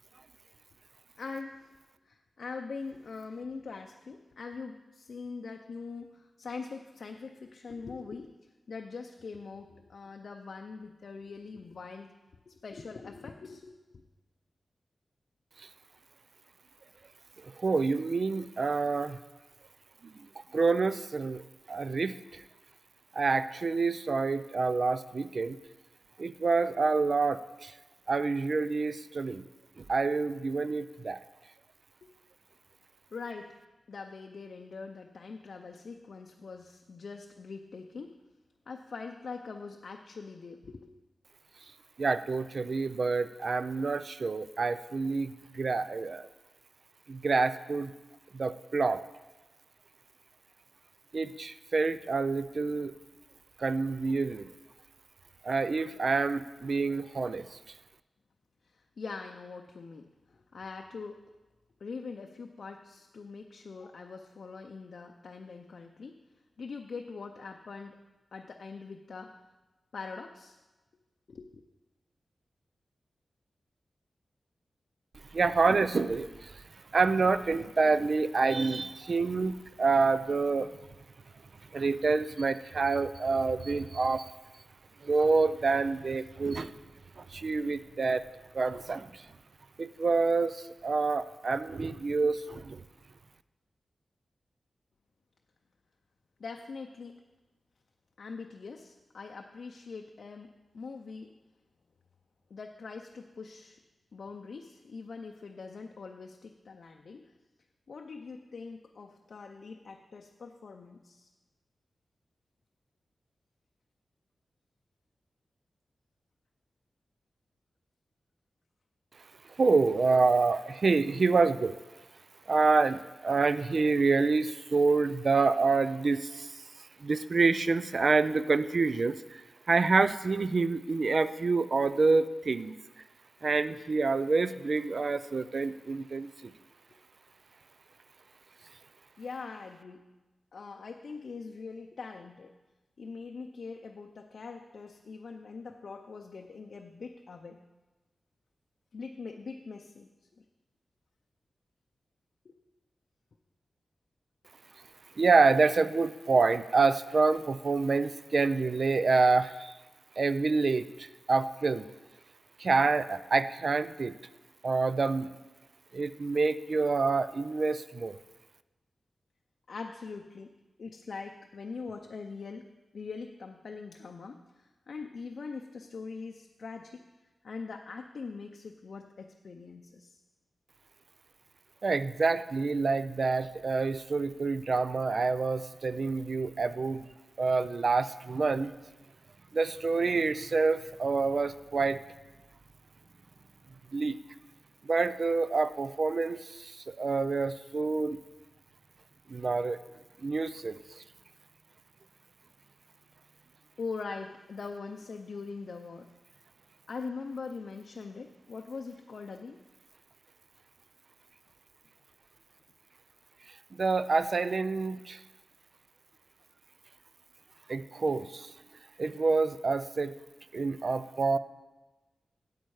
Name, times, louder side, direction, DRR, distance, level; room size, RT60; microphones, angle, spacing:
voice 1, 1.2-1.7 2.0-8.3 8.7-12.1 12.5-14.0 32.0-32.1 33.1-33.5 33.9-38.1 38.7-40.9 59.0-61.2 61.8-66.2 66.6-68.0 68.3-69.4 69.9-70.6 71.3-71.6 96.4-97.2 98.2-100.5 100.7-101.3 102.5-103.8 104.1-107.3 107.9-111.3 139.2-140.0 140.5-142.5 143.0-147.6 148.9-150.4 152.5-152.6 169.7-170.5 170.8-172.7 172.9-177.0 177.4-180.2 203.8-206.1 206.9-209.6, left 4 dB, 75° left, 3 dB, 0.5 m, -42 dB
voice 2, 17.4-19.2 20.5-22.4 23.1-25.6 26.2-27.7 28.1-29.4 29.8-31.2 42.0-46.3 47.1-47.9 48.3-49.0 51.1-52.9 53.6-54.5 55.4-57.6 75.3-76.5 76.9-80.7 81.7-84.3 85.0-86.7 87.2-88.2 88.5-89.2 89.8-92.8 119.6-121.8 122.5-126.5 127.0-129.4 129.7-132.7 133.4-136.5 155.2-159.7 160.2-161.9 162.6-164.1 164.6-165.3 165.9-168.2 181.8-187.0 187.4-188.7 189.5-192.0 193.9-194.2 194.8-198.2 199.3-199.8 200.2-200.8 213.8-215.2 217.7-218.5 219.0-220.1 220.5-221.4, right 4 dB, 60° right, 14 dB, 0.4 m, -27 dB
8.6 x 8.0 x 4.8 m, 1.1 s
cardioid pair, 60°, 0 cm